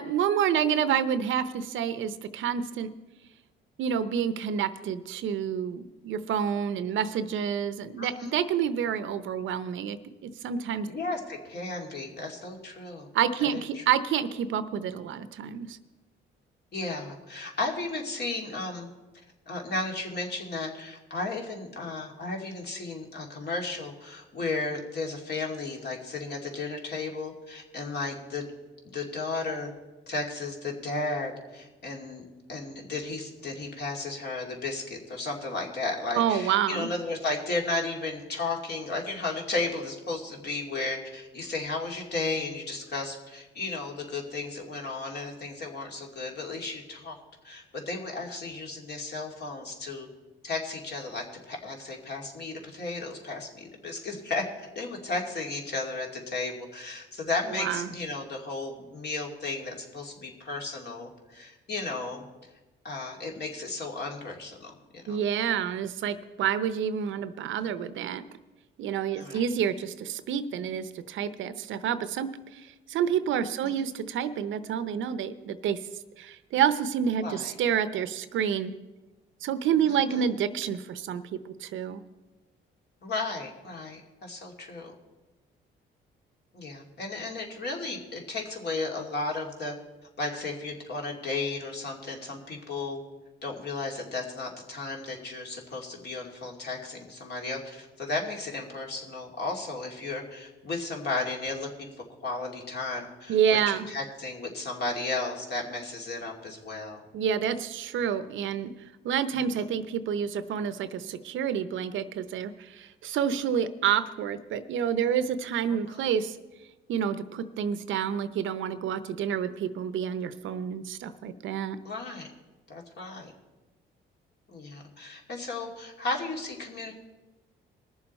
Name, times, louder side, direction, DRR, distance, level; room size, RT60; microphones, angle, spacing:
voice 1, 0.0-2.9 3.8-10.0 10.2-10.9 13.1-15.8 36.2-36.9 57.5-57.9 65.1-68.2 68.8-75.8 76.2-78.7 79.4-82.0 103.3-103.9 107.1-108.7 109.0-116.4 116.9-121.8, right 8 dB, 75° right, 13 dB, 0.7 m, -28 dB
voice 2, 8.0-8.4 10.9-13.1 13.4-13.8 16.7-18.9 19.5-28.5 28.9-29.7 30.1-47.2 47.4-50.1 50.4-62.2 62.8-64.7 65.1-65.2 69.2-69.5 73.6-73.9 77.2-77.5 79.9-80.2 83.0-85.0 86.5-89.7 90.2-93.0 93.4-101.9 102.2-107.0 109.5-109.6 115.7-116.1 121.8-122.3 122.7-123.3 124.5-126.9, left 3 dB, 55° left, 0 dB, 2.5 m, -34 dB
21.0 x 7.1 x 4.2 m, 1.1 s
cardioid pair, 90°, 20 cm